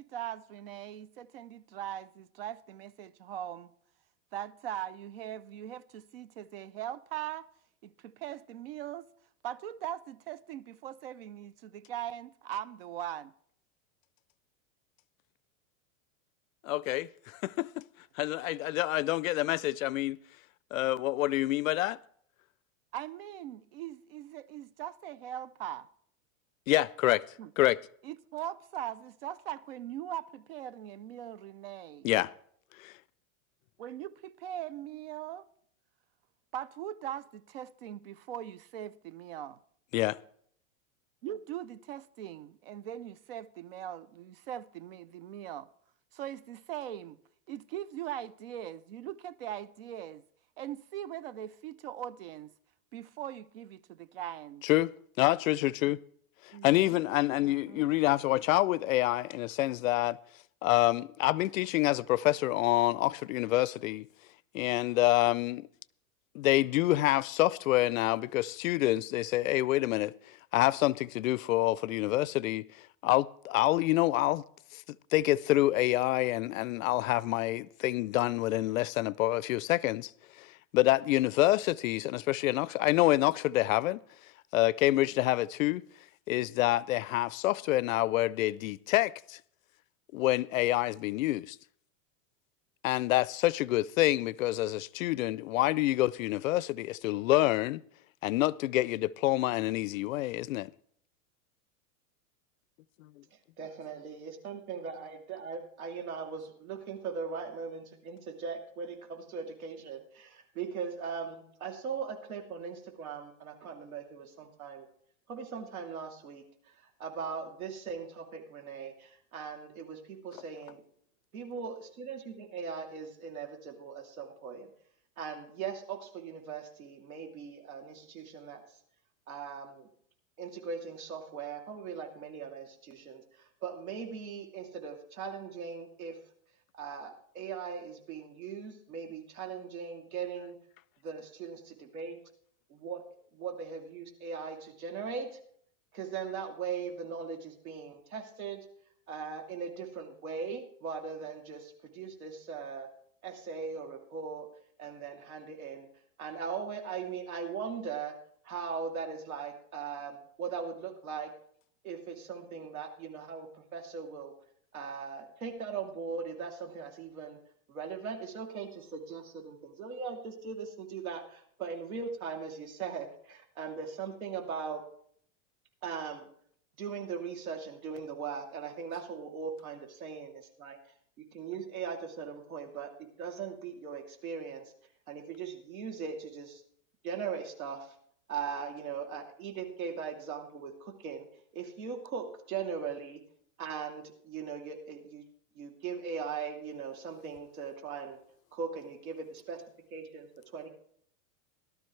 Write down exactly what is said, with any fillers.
does, Renee, it certainly drives, it drives the message home that uh, you have you have to sit as a helper. It prepares the meals, but who does the testing before serving it to the client? I'm the one. Okay. I, don't, I, I, don't, I don't get the message. I mean, uh, what what do you mean by that? I mean, is is is just a helper. Yeah, correct, correct. It helps us. It's just like when you are preparing a meal, Renee. Yeah. When you prepare a meal, but who does the testing before you serve the meal? Yeah. You do the testing and then you serve the meal. You serve the the meal. So it's the same. It gives you ideas. You look at the ideas and see whether they fit your audience before you give it to the client. True. No, true, true, true. Mm-hmm. And even and, and you, you really have to watch out with A I in a sense that um, I've been teaching as a professor on Oxford University, and um, they do have software now because students, they say, hey, wait a minute, I have something to do for for the university. I'll I'll you know I'll take it through A I and, and I'll have my thing done within less than a, a few seconds. But at universities, and especially in Oxford, I know in Oxford they have it, uh, Cambridge they have it too, is that they have software now where they detect when A I is being used. And that's such a good thing because as a student, why do you go to university? Is to learn and not to get your diploma in an easy way, isn't it? Definitely. It's something that I, I, I, you know, I was looking for the right moment to interject when it comes to education, because um, I saw a clip on Instagram, and I can't remember if it was sometime, probably sometime last week, about this same topic, Renee, and it was people saying, people, students using A I is inevitable at some point. And yes, Oxford University may be an institution that's um, integrating software, probably like many other institutions, but maybe instead of challenging if uh, A I is being used, maybe challenging getting the students to debate what what they have used A I to generate, because then that way the knowledge is being tested uh, in a different way rather than just produce this uh, essay or report and then hand it in. And I always, I mean, I wonder how that is like, um, what that would look like if it's something that, you know, how a professor will uh, take that on board, if that's something that's even relevant. It's okay to suggest certain things. Oh yeah, just do this and do that. But in real time, as you said, um, there's something about um, doing the research and doing the work. And I think that's what we're all kind of saying. It's like, you can use A I to a certain point, but it doesn't beat your experience. And if you just use it to just generate stuff, Uh, you know, uh, Edith gave that example with cooking. If you cook generally and, you know, you, you, you give A I, you know, something to try and cook and you give it the specifications for twenty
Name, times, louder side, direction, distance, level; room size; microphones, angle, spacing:
voice 1, 0.0-3.7 4.3-7.5 7.8-9.1 9.4-13.3 18.3-18.4 22.9-25.9 27.4-27.5 28.0-32.1 33.8-35.5 36.5-39.6 41.2-45.7 46.1-47.2 47.5-50.2 50.6-52.5 52.9-54.7 56.5-57.0 57.4-57.9, right 11 dB, 45° right, 0.5 m, -40 dB
voice 2, 16.6-17.8 18.2-20.2 20.7-22.0 26.7-27.2 27.6-27.8 32.0-32.3 32.8-32.9 39.9-40.2 54.6-54.9 55.2-56.0 56.4-60.2 60.6-64.1 64.5-65.7 66.3-74.4 74.7-84.0 84.5-85.8 86.3-89.4 90.1-91.6 92.8-97.8 98.2-100.7 103.0-103.1, left 16 dB, 75° left, 0.5 m, -27 dB
voice 3, 103.6-114.9 115.3-120.8 121.3-124.7 125.2-128.8 129.3-129.9 130.4-136.2 136.8-140.6 141.0-142.2 142.7-143.0 143.3-145.4 145.9-148.6 149.1-152.9 153.2-154.5 154.8-155.9 156.2-158.1 158.4-161.3 161.8-164.3 164.7-167.4 167.7-174.8 175.8-176.3 176.8-180.8 181.2-184.7 185.1-186.6 187.0-187.9 188.3-191.3 191.5-193.2 193.6-195.2 195.5-198.2 198.5-199.6 199.9-200.7, right 6 dB, 85° right, 2.9 m, -39 dB
18.0 x 12.0 x 3.2 m
supercardioid pair, 175°, 41 cm